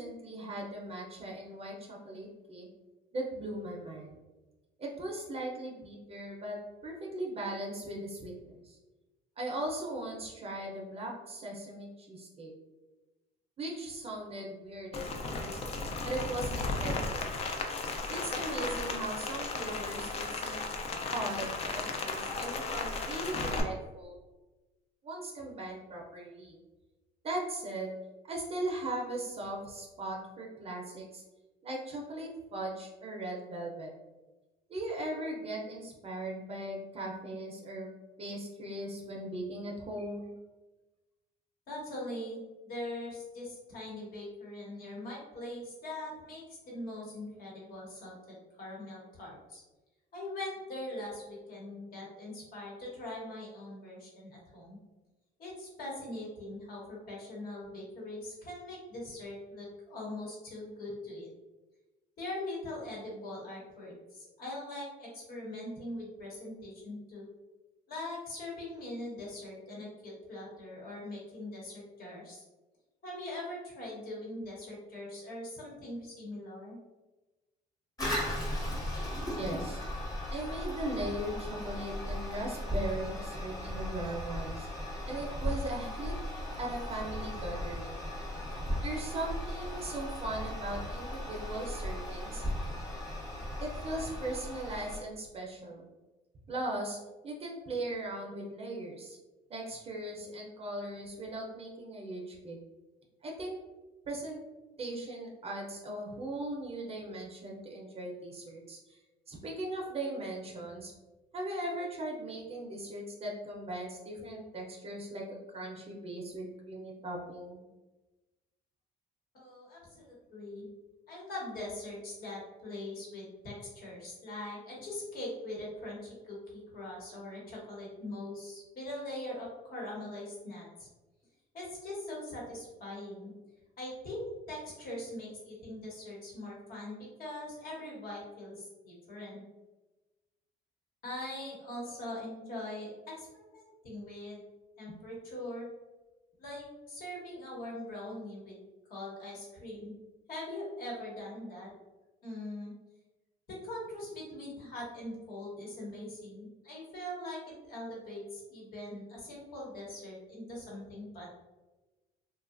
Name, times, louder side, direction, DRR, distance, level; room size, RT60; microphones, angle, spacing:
voice 1, 0.0-2.7 3.1-4.2 4.8-6.6 6.8-8.8 9.4-12.5 13.6-17.3 18.1-20.6 21.1-24.2 25.0-26.6 27.2-27.9 28.3-31.2 31.6-33.9 34.7-37.9 38.2-40.3 79.3-79.8 80.3-84.7 85.0-86.1 86.6-88.0 88.8-92.4 93.6-95.9 96.5-99.2 99.5-102.6 103.2-103.6 104.1-104.4 104.8-109.0 109.3-110.9 111.3-115.2 115.5-117.6, right 1 dB, 35° right, -1 dB, 0.5 m, -39 dB
Rain, 14.9-23.6, left 3 dB, 40° left, 0.4 m, -35 dB
voice 2, 41.7-49.6 50.1-54.8 55.4-61.3 62.2-67.3 67.9-72.4 73.0-76.8 119.3-120.7 121.1-130.9 131.5-133.3 133.8-139.4 141.0-144.4 144.8-145.7 146.4-148.6 148.9-149.9 150.3-151.7 152.2-152.7 153.5-161.3, left 1 dB, 60° left, -4 dB, 1.2 m, -42 dB
Toilet flush, 78.0-95.0, left 1 dB, 20° left, 0.9 m, -37 dB
2.8 x 2.3 x 2.4 m, 1.1 s
cardioid pair, 110°, 17 cm